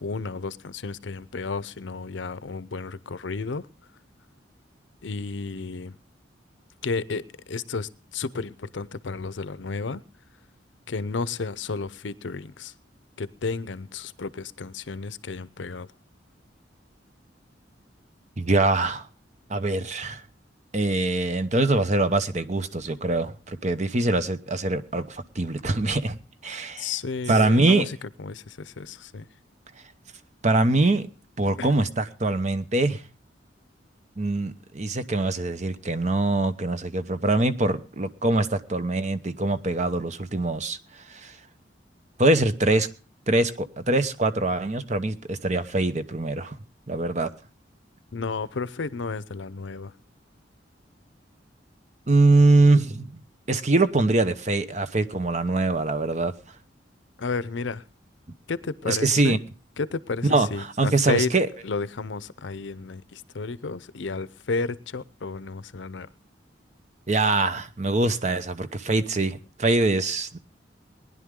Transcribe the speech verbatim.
una o dos canciones que hayan pegado, sino ya un buen recorrido. Y que eh, esto es súper importante para los de la nueva, que no sea solo featurings, que tengan sus propias canciones que hayan pegado. Ya, a ver. Eh, entonces esto va a ser a base de gustos, yo creo, porque es difícil hacer, hacer algo factible también. Para Sí, la mí, música, como dices, es eso, sí. para mí, por cómo está actualmente, mm, y sé que me vas a decir que no, que no sé qué, pero para mí, por lo, cómo está actualmente y cómo ha pegado los últimos, puede ser tres, tres, cu- tres, cuatro años, para mí estaría Fade primero, la verdad. No, pero Fate no es de la nueva. Mm, es que yo lo pondría de Fade, a Fade como la nueva, la verdad. A ver, mira, ¿qué te Es que parece? sí. ¿Qué te parece No, si a aunque sabes Fade qué, lo dejamos ahí en eh, históricos y al Fercho lo ponemos en la nueva? ya me gusta esa, porque Fate sí, Fate es,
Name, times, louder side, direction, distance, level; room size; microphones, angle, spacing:
voice 1, 0.0-3.7 5.0-6.0 6.8-10.0 10.9-12.7 13.2-15.9 26.8-29.3 31.6-31.7 48.1-49.9 57.2-57.8 58.5-59.4 59.8-61.3 61.6-66.1, left 4 dB, 80° left, 0.7 m, -32 dB
voice 2, 18.4-19.1 19.5-20.2 20.7-26.2 26.4-26.9 27.3-27.9 30.4-31.1 31.4-33.0 34.2-41.4 42.2-42.9 43.3-46.6 46.9-47.3 52.1-53.1 53.5-56.3 58.8-59.4 60.2-61.5 67.1-70.4, right 2 dB, 40° right, 0.9 m, -23 dB
19.5 x 11.0 x 3.7 m
head